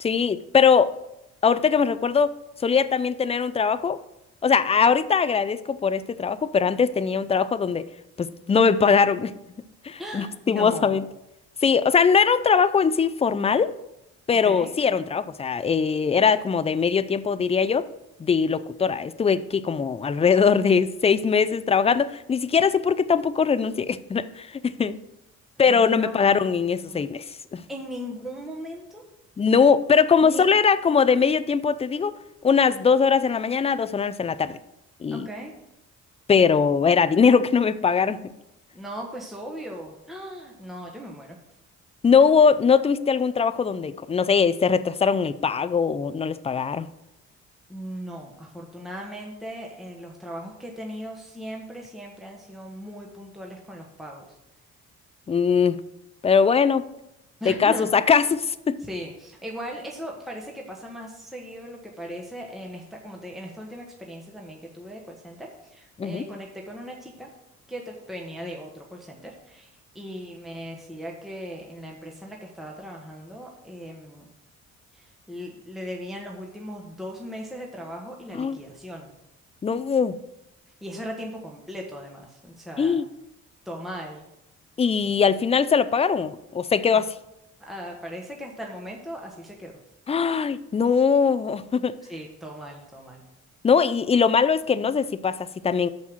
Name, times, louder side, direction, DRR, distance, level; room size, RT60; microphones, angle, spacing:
voice 1, 0.0-0.9 1.4-2.3 2.6-4.0 4.4-7.9 8.2-9.3 9.8-11.1 11.6-13.7 14.3-17.9 18.2-25.0 25.6-27.2 27.5-27.6 29.4-32.1 32.4-34.6 35.0-35.3 36.3-38.3 42.0-46.9 55.3-55.8 56.2-56.9 57.5-58.8 66.0-66.2 78.4-78.6 79.6-80.2 82.8-83.0 84.8-87.1 90.1-92.0 93.6-95.9, left 6 dB, 20° left, 14 dB, 0.4 m, -21 dB
voice 2, 10.0-11.0 14.4-14.7 25.6-26.6 26.9-27.0 27.7-29.0 30.2-30.4 35.1-35.5 38.7-41.4 47.7-54.4 57.4-57.9 58.8-67.3 67.7-74.3 74.9-79.1 80.8-83.0 83.6-84.2 86.9-87.0 87.6-89.7 92.0-93.2, equal, ahead, -1 dB, 1.2 m, -38 dB
6.5 x 5.5 x 6.2 m, 0.87 s
cardioid pair, 90°, 30 cm